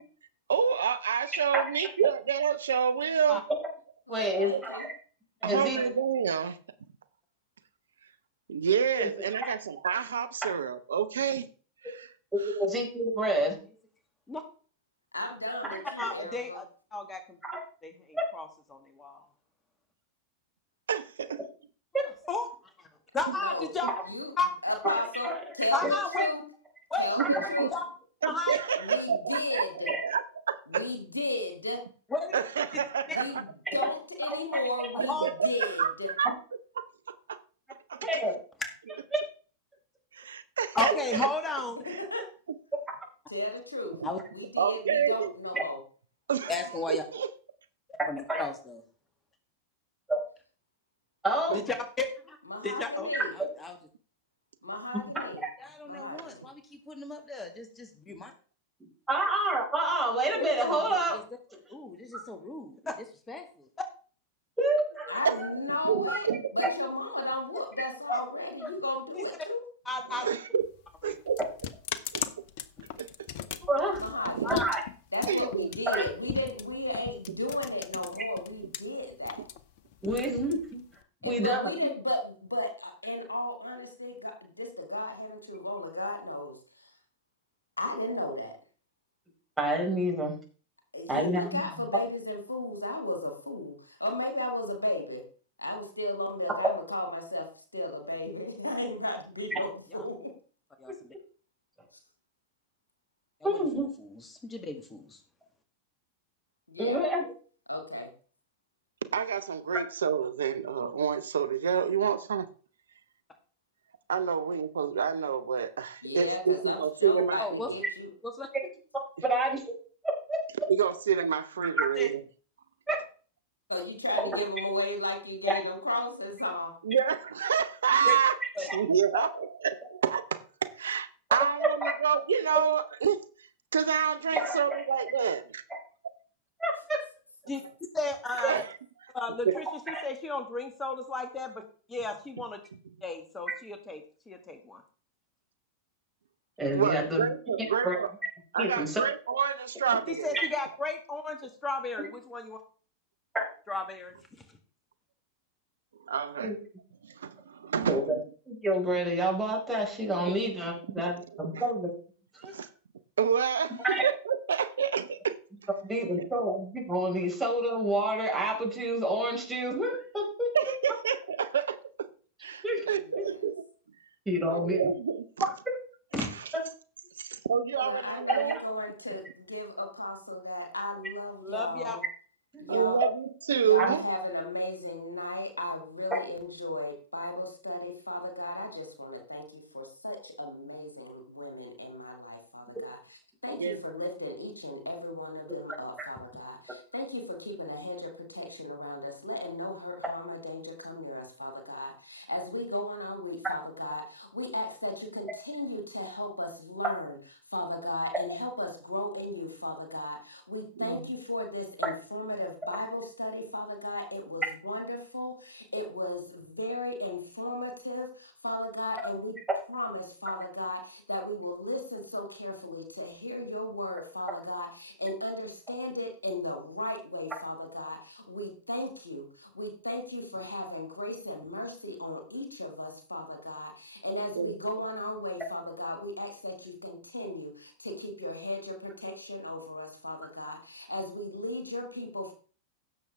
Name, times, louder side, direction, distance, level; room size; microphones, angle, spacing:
voice 1, 0.5-3.4 4.5-4.6 5.4-6.6 8.5-11.5 11.8-12.1 20.9-21.4 23.3-23.4 27.6-27.7 28.2-29.6 30.0-30.9 32.3-33.4 35.0-36.3 36.8-37.4 37.9-38.1 40.1-41.2 41.9-42.0 44.6-45.3 46.3-46.5 46.9-47.3 51.5-51.6 65.2-65.4 65.8-66.5 70.1-70.7 71.0-71.4 72.1-72.2 73.0-73.1 74.3-74.6 75.3-75.7 109.1-112.5 114.1-117.6 120.7-122.2 126.8-133.2 133.7-135.6 138.5-138.7 139.5-139.6 146.7-148.1 148.5-150.4 156.1-156.5 157.2-158.0 160.3-160.4 161.5-161.6 162.5-162.7 163.2-163.8 164.0-165.4 166.0-166.3 170.5-172.1 172.4-173.6 174.5-175.4 176.2-176.3 177.2-178.6 182.7-184.0 193.6-193.8 210.8-211.1 234.3-234.5, right 7 dB, 65° right, 0.7 m, -28 dB
voice 2, 1.5-1.9 4.1-4.9 5.4-5.9 9.0-9.1 9.4-9.5 12.3-13.6 15.6-15.8 17.4-17.6 18.1-18.2 21.9-22.0 24.8-24.9 25.2-25.4 25.8-26.3 27.2-27.6 29.9-30.0 33.7-33.8 34.3-34.6 38.0-38.3 39.1-39.2 45.5-45.6 48.3-48.4 50.1-50.2 51.2-51.6 54.9-55.5 59.1-61.2 62.1-62.2 64.6-65.2 66.1-66.2 66.6-66.7 73.7-74.0 74.6-74.8 75.9-76.0 80.0-80.8 81.3-81.7 89.6-90.4 91.1-91.6 99.5-99.6 103.4-103.9 106.8-107.3 119.2-119.6 120.0-120.4 121.8-121.9 122.9-123.0 124.2-124.4 125.5-125.6 128.7-128.8 129.1-129.3 131.6-131.9 134.4-134.8 136.6-137.0 139.9-140.1 146.6-147.3 147.8-148.0 148.6-149.0 150.3-150.5 153.3-153.5 156.4-156.6 157.9-158.2 158.5-161.9 162.3-162.5 163.8-164.1 165.8-170.5 172.6-172.9 173.2-173.3 174.3-174.9 175.4-175.5 178.3-178.4 182.5-182.8 183.8-183.9 196.0-196.1 203.4-203.5 211.8-211.9, right 1 dB, 5° right, 5.2 m, -29 dB
voice 3, 4.1-4.9 15.1-16.6 23.3-23.7 24.1-24.3 24.6-26.4 27.0-27.7 28.8-29.9 30.7-31.8 33.1-36.1 42.0-42.3 43.3-44.0 44.3-45.8 52.5-53.3 54.6-55.4 55.9-56.5 65.1-66.3 66.5-69.6 74.0-74.6 75.1-79.4 81.2-86.6 86.8-86.9 87.8-88.6 90.9-95.2 95.6-97.5 97.7-100.3 106.7-107.0 107.7-108.1 116.0-118.1 123.7-126.7 173.1-173.4 177.8-182.0 182.6-183.0 183.6-193.0 193.4-207.2 207.5-219.4 219.7-242.3, left 1 dB, 80° left, 2.0 m, -35 dB
voice 4, 16.0-16.7 16.9-17.4 17.8-18.5 18.7-19.2 22.3-22.5 22.8-22.9 23.1-23.9 24.4-24.5 25.7-26.3 26.9-27.2 27.7-27.8 28.2-28.6 32.1-32.4 32.7-32.8 35.1-35.3 40.7-41.8 44.0-44.2 46.5-47.0 47.9-48.8 51.5-52.4 52.6-53.1 53.4-53.8 55.6-58.3 60.3-61.2 61.7-63.7 68.1-68.2 68.6-68.7 69.1-69.3 69.9-70.3 71.0-71.1 74.4-74.6 99.9-100.0 100.8-101.1 103.4-105.2 117.4-117.7 118.2-118.5 122.0-122.1 128.0-128.2 128.6-128.7 137.5-137.6 137.9-138.6 139.1-141.6 141.9-142.6 143.0-144.8 150.1-152.6 153.7-154.1 176.1-176.3 181.4-182.0, left 3 dB, 15° left, 1.9 m, -34 dB
sound 1, 70.6-78.8 79.1-81.0, left 10 dB, 50° left, 0.9 m, -38 dB
16.0 x 7.2 x 3.5 m
figure-of-eight pair, 90°, 0 cm